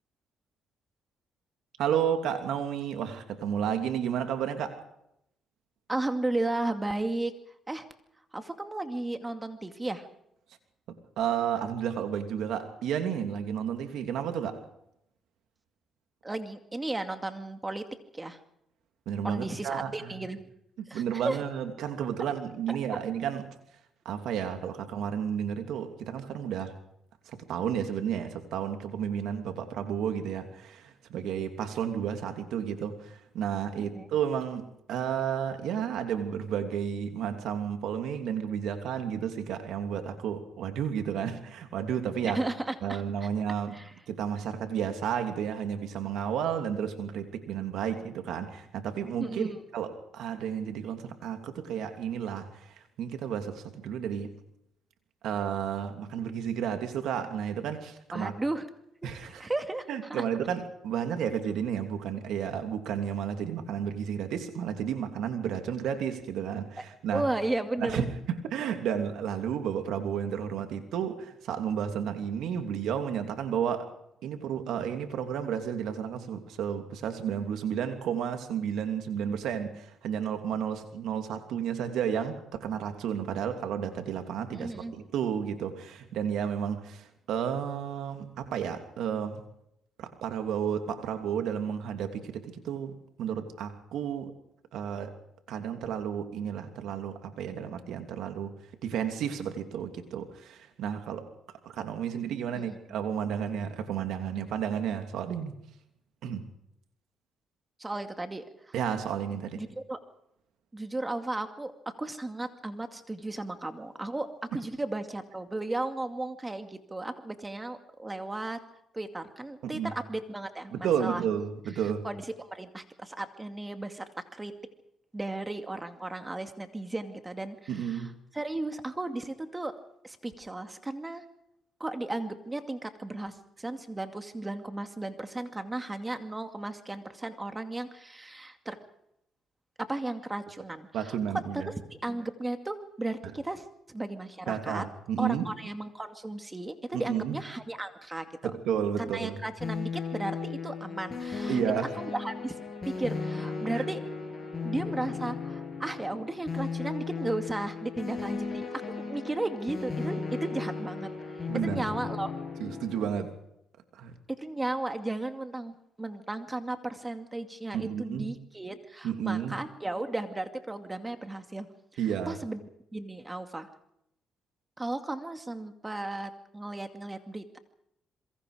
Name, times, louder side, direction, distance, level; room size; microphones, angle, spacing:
voice 1, 1.8-4.8 11.2-14.6 19.1-20.1 20.9-23.4 24.0-26.7 27.3-42.4 42.8-43.7 44.1-54.3 55.2-58.3 59.0-59.5 59.9-67.2 67.8-73.9 74.2-89.4 90.0-94.3 94.7-95.2 95.5-98.5 98.8-101.3 101.6-105.6 106.2-106.5 108.7-109.6 119.6-119.9 120.7-122.1 127.7-128.1 140.9-141.7 144.5-145.5 146.9-147.4 148.4-149.4 151.5-151.9 153.7-153.8 161.5-161.8 162.6-163.3 163.9-164.1 167.7-168.3 169.0-169.6 172.0-172.4, right 8 dB, 80° right, 2.9 m, -32 dB
voice 2, 5.9-7.3 7.7-7.8 8.3-10.1 16.2-17.8 18.1-18.4 19.2-20.4 20.9-21.4 22.7-22.8 33.8-34.1 42.2-43.0 43.7-43.9 49.2-49.6 58.1-58.7 59.0-60.2 66.8-66.9 67.1-68.1 84.5-84.9 102.5-102.8 107.8-108.8 109.5-110.0 110.7-111.7 112.0-118.6 118.9-121.2 122.0-124.5 125.1-129.7 130.0-131.2 131.8-138.8 139.8-141.2 141.5-141.6 142.0-144.8 145.2-148.5 149.0-152.6 152.9-154.0 154.6-161.1 161.6-162.3 164.4-171.7 172.3-172.6 172.9-173.7 174.8-177.6, right 2 dB, 15° right, 2.3 m, -35 dB
sound 1, 149.6-163.1, left 4 dB, 30° left, 7.9 m, -36 dB
27.5 x 23.0 x 5.1 m
cardioid pair, 90°, 0 cm